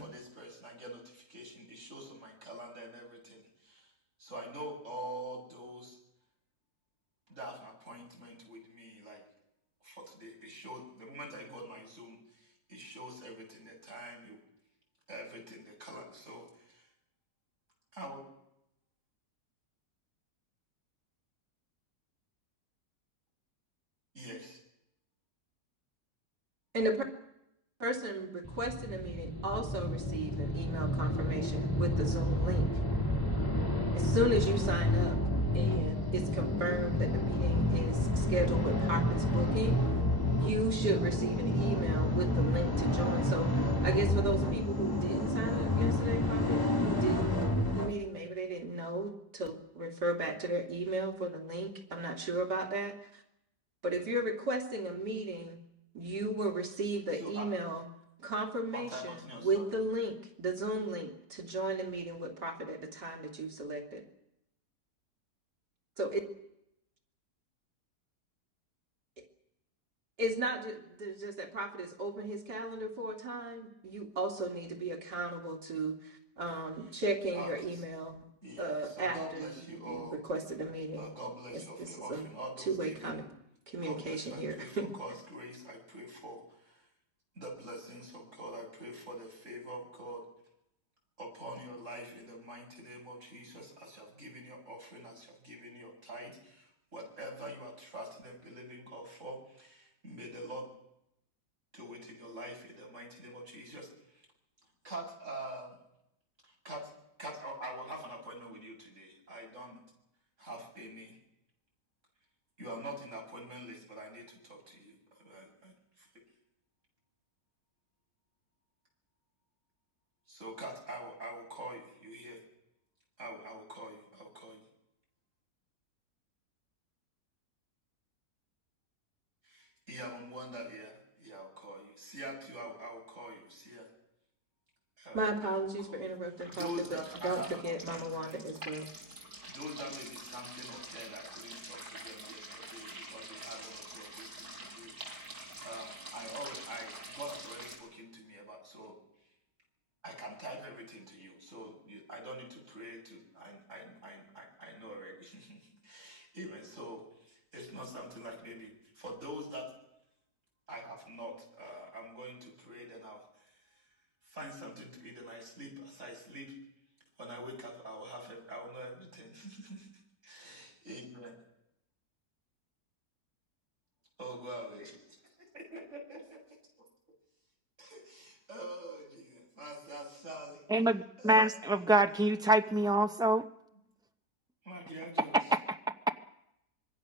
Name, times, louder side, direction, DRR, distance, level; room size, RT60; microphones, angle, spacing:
voice 1, 0.0-3.9 4.2-6.0 7.3-9.2 9.8-14.4 15.1-16.9 17.9-18.2 24.1-24.6 57.1-57.5 58.7-59.8 77.3-77.8 78.4-80.2 81.0-83.2 83.8-86.9 87.3-90.2 91.2-100.7 101.7-104.3 104.8-105.8 106.4-106.9 107.2-109.8 110.4-111.2 112.6-116.1 120.3-122.4 123.2-124.7 129.4-133.9 135.0-136.1 136.5-138.4 139.5-149.0 150.0-159.7 160.7-163.8 164.2-166.6 167.2-169.9 170.2-171.4 174.2-175.1 175.4-176.9 177.8-180.9 181.2-181.9 182.7-183.1 183.7-183.8 184.6-185.6, right 1 dB, 45° right, -1 dB, 7.8 m, -45 dB
voice 2, 26.7-27.1 27.8-32.7 33.9-35.2 35.5-39.8 40.3-43.5 43.8-47.4 47.7-53.2 53.8-55.6 55.9-57.9 58.2-64.0 66.0-66.2 70.2-78.2 78.6-81.1 81.5-82.3 82.7-83.2 83.7-84.9 135.1-138.9, right 1 dB, 90° right, 0 dB, 3.5 m, -35 dB
sound 1, 28.4-47.9, left 1 dB, 15° left, 2.1 m, -30 dB
sound 2, 136.4-147.8, right 1 dB, 70° right, 6.8 m, -47 dB
voice 3, 180.7-183.4, right 1 dB, 5° right, 6 dB, 0.3 m, -26 dB
25.5 x 22.0 x 6.3 m, 0.82 s
omnidirectional pair, 1.7 m